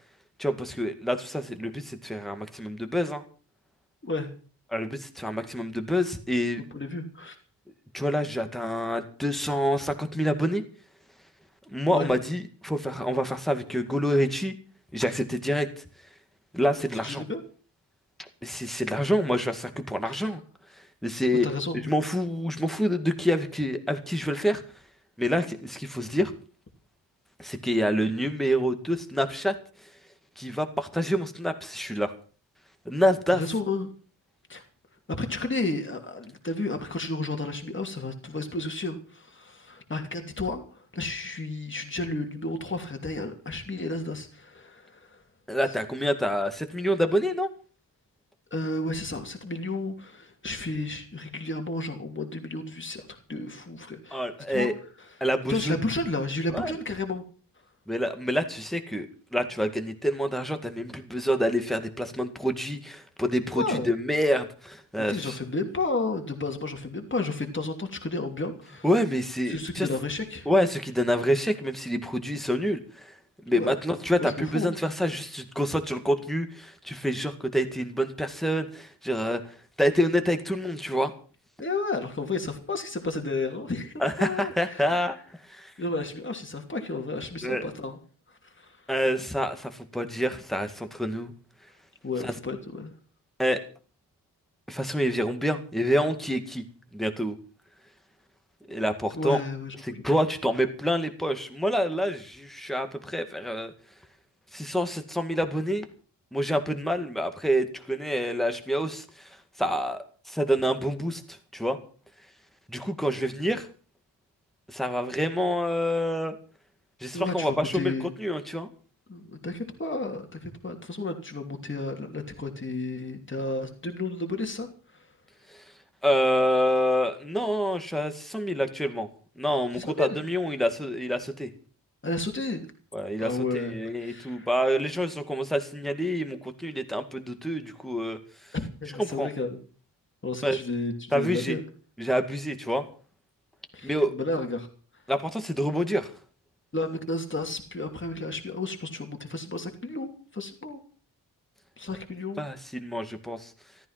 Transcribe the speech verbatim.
Tu vois, parce que là, tout ça, c'est, le but, c'est de faire un maximum de buzz, hein. Ouais, Ah, le but, c'est de faire un maximum de buzz. Et pour les vues. tu vois, là, j'ai atteint deux cent cinquante mille abonnés. Moi, on Ouais. m'a dit, faut faire, on va faire ça avec euh, Golo et Richie. J'ai accepté direct. Là, c'est de Tu l'argent. disais quoi? C'est c'est de l'argent. Moi, je fais ça que pour l'argent. Mais Ouais, c'est, t'as raison. je m'en fous, je m'en fous de, de qui avec, qui avec qui je veux le faire. Mais là, ce qu'il faut se dire, c'est qu'il y a le numéro de Snapchat qui va partager mon Snap si je suis là. T'as Nasdaq. raison, hein. Après, tu connais, euh, t'as vu, après quand je le rejoins dans la chimie house, ça va, tout va exploser aussi, hein. Là, regarde, dis-toi, là, je suis, je suis déjà le numéro trois frère, derrière H mille et Nasdaq. Là, t'as combien? T'as sept millions d'abonnés, non? Euh, ouais, c'est ça, sept millions. Je fais je- régulièrement, genre, au moins deux millions de vues, c'est un truc de fou, frère. Oh, Dis-toi, et à la toi, boule j'ai la jaune. boule jaune, là, j'ai eu la boule Ouais. jaune, carrément. Mais là, mais là, tu sais que là, tu vas gagner tellement d'argent, t'as même plus besoin d'aller faire des placements de produits pour des produits de Non, merde. Euh, j'en fais même pas, hein. De base, moi, j'en fais même pas. J'en fais de temps en temps, tu connais, en bien. ouais, mais C'est c'est. ceux qui tu donnent un vois, vrai chèque. ouais, ce qui donne un vrai chèque, même si les produits sont nuls. Mais Ouais, maintenant, tu vois, moi, t'as je m'en plus besoin de fous. faire ça, juste tu te concentres sur le contenu, tu fais genre que t'as été une bonne personne, genre, euh, t'as été honnête avec tout le monde, tu vois. Et ouais, alors qu'en vrai, ils savent pas ce qui s'est passé derrière, hein. Non, mais la chimie house, ils savent pas qu'en vrai, la chimie, c'est un Ouais. patin, hein. Euh, ça, ça faut pas dire, ça reste entre nous. Ouais, Ça, faut c'est- pas être. Ouais. eh, de toute façon, ils verront bien, ils verront qui est qui, bientôt. Et Ouais, l'important, ouais, c'est que j'avoue. toi, tu t'en mets plein les poches. Moi, là, là, je suis à peu près vers euh, six cents, sept cent mille abonnés. Moi, j'ai un peu de mal, mais après, tu connais la H M I House, ça, ça donne un bon boost, tu vois. Du coup, quand je vais venir, ça va vraiment. euh, J'espère Ouais, qu'on tu va vas pas chômer le monter. contenu, hein, tu vois. T'inquiète pas, t'inquiète pas. De toute façon, là, tu vas monter à. Là, là, t'es quoi? T'es t'es à deux millions d'abonnés, c'est ça? Euh, non, je suis à six cent mille actuellement. Non, mon compte à deux six cent mille? millions, il a, sau- il a sauté. Elle a sauté? Ouais, il a Ah ouais. sauté et tout. Bah, les gens, ils ont commencé à signaler et mon contenu, il était un peu douteux, du coup, euh, je C'est vrai comprends. que. Alors ça, Ouais, tu les, tu t'as les vu, as bien. j'ai, j'ai abusé, tu vois. Mais euh, Bah là, regarde. l'important, c'est de rebondir. Là, avec Nasdaq, puis après avec la H B House, je pense que tu vas monter facilement à cinq millions. Facilement. cinq millions. Facilement, je pense.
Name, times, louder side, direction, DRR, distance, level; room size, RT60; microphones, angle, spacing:
voice 1, 0.4-3.2 4.7-6.6 7.9-10.6 11.7-14.5 14.9-15.8 16.5-17.2 18.4-20.4 21.0-21.5 21.8-24.6 25.2-26.3 27.4-29.5 30.4-32.1 32.9-33.4 45.5-47.5 54.1-54.7 55.2-55.8 56.5-56.7 57.9-59.1 59.3-65.4 68.8-69.9 70.5-73.1 73.5-79.4 79.8-81.1 84.0-85.2 85.5-85.7 87.4-87.6 88.9-91.3 92.2-92.3 93.4-93.6 94.7-96.6 96.9-97.4 98.7-99.4 100.0-103.7 104.5-105.9 106.3-109.0 109.6-111.2 111.5-111.8 112.7-113.7 114.7-116.3 117.0-117.9 118.2-118.7 126.0-129.1 129.4-131.5 132.9-138.2 139.0-139.3 140.4-140.6 141.1-141.6 142.0-142.8 143.8-144.1 145.1-146.1 152.4-153.5, equal, ahead, 7 dB, 2.1 m, -27 dB
voice 2, 6.7-7.4 11.9-12.1 17.0-17.4 20.0-20.3 21.4-21.9 33.3-33.9 34.5-34.6 35.1-45.2 48.5-54.2 54.5-54.7 55.5-57.2 63.5-63.9 65.1-68.9 69.5-70.5 73.5-73.7 74.2-74.7 81.6-84.9 85.8-88.0 88.3-88.8 92.0-92.9 99.2-100.0 117.1-118.1 119.1-124.7 129.8-130.2 132.0-132.6 133.2-134.5 138.5-139.6 140.2-141.6 143.7-144.7 146.7-150.8 151.8-152.4, left 2 dB, 25° left, 4 dB, 2.9 m, -32 dB
14.5 x 13.5 x 5.9 m, 0.40 s
wide cardioid pair, 115°, 43 cm